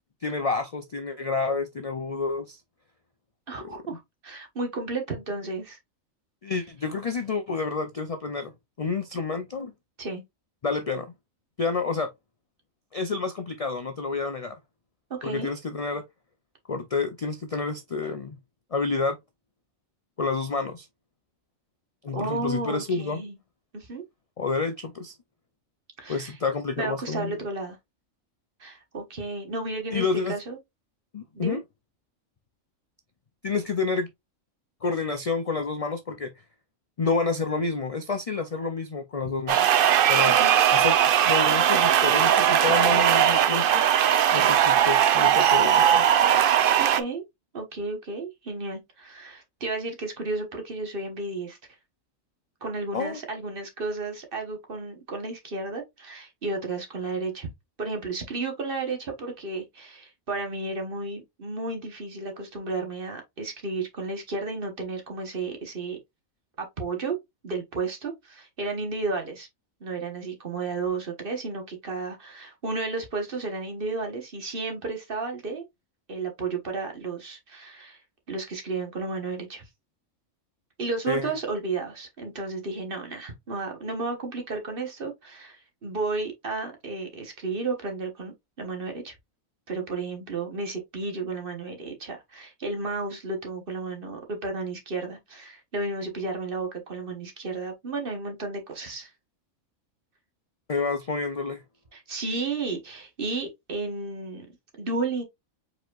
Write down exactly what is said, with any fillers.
Tiene bajos, tiene graves, tiene agudos. Muy completo entonces. Y yo creo que si tú de verdad quieres aprender un instrumento, Sí, dale piano. Piano, o sea, es el más complicado, no te lo voy a negar. ok, Porque tienes que tener corte, tienes que tener este habilidad con las dos manos. Por ejemplo, si tú oh, eres ok. zurdo Ujú. o derecho, pues, pues te va a Me complicar va a más con costar al uno. otro lado. Ok, no, mira que en Y lo este tienes, caso, dime. ujú, tienes que tener coordinación con las dos manos porque no van a hacer lo mismo. Es fácil hacer lo mismo con las dos manos, pero hacer movimientos diferentes con cada mano al mismo tiempo necesitas mucha coordinación. Ok, ok, ok, genial. Te iba a decir que es curioso porque yo soy ambidiestra. Con algunas, Oh, algunas cosas hago con, con la izquierda y otras con la derecha. Por ejemplo, escribo con la derecha porque para mí era muy, muy difícil acostumbrarme a escribir con la izquierda y no tener como ese, ese apoyo del puesto. Eran individuales, no eran así como de a dos o tres, sino que cada uno de los puestos eran individuales y siempre estaba el de el apoyo para los, los que escriben con la mano derecha. Y los zurdos, eh, olvidados. Entonces dije, no, nada, no, va- no me voy a complicar con esto. Voy a eh, escribir o aprender con la mano derecha. Pero, por ejemplo, me cepillo con la mano derecha. El mouse lo tengo con la mano, eh, perdón, izquierda. Lo mismo cepillarme la boca con la mano izquierda. Bueno, hay un montón de cosas. ahí vas moviéndole. Sí, y en Duolingo.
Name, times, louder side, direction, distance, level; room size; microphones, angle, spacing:
voice 1, 0.2-2.6 3.6-3.7 6.4-8.5 8.8-9.7 10.6-11.1 11.6-12.1 12.9-14.6 15.2-16.0 16.7-18.4 18.7-19.2 20.2-20.9 22.0-23.2 24.4-25.2 26.1-27.4 29.9-30.4 31.1-31.6 33.4-34.1 34.8-36.3 37.0-39.7 40.1-40.3 40.7-41.0 41.2-43.8 44.3-46.1 52.9-53.2 81.1-81.3 100.7-101.6, left 4 dB, 65° left, 0.3 m, -29 dB
voice 2, 3.5-5.8 10.0-10.2 15.1-15.5 22.1-23.4 23.7-24.0 26.0-26.3 26.8-27.8 28.6-30.6 31.3-31.6 40.3-40.5 44.3-44.6 46.7-47.2 47.5-51.6 52.6-57.5 57.8-66.0 66.6-67.2 67.4-69.5 69.8-75.6 76.1-78.0 78.3-79.6 80.8-89.1 89.7-99.1 101.9-104.5 104.8-105.2, right 3 dB, 45° right, 1.4 m, -33 dB
sound 1, 39.5-47.0, right 9 dB, 65° right, 0.5 m, -19 dB
5.0 x 4.2 x 2.4 m
omnidirectional pair, 1.4 m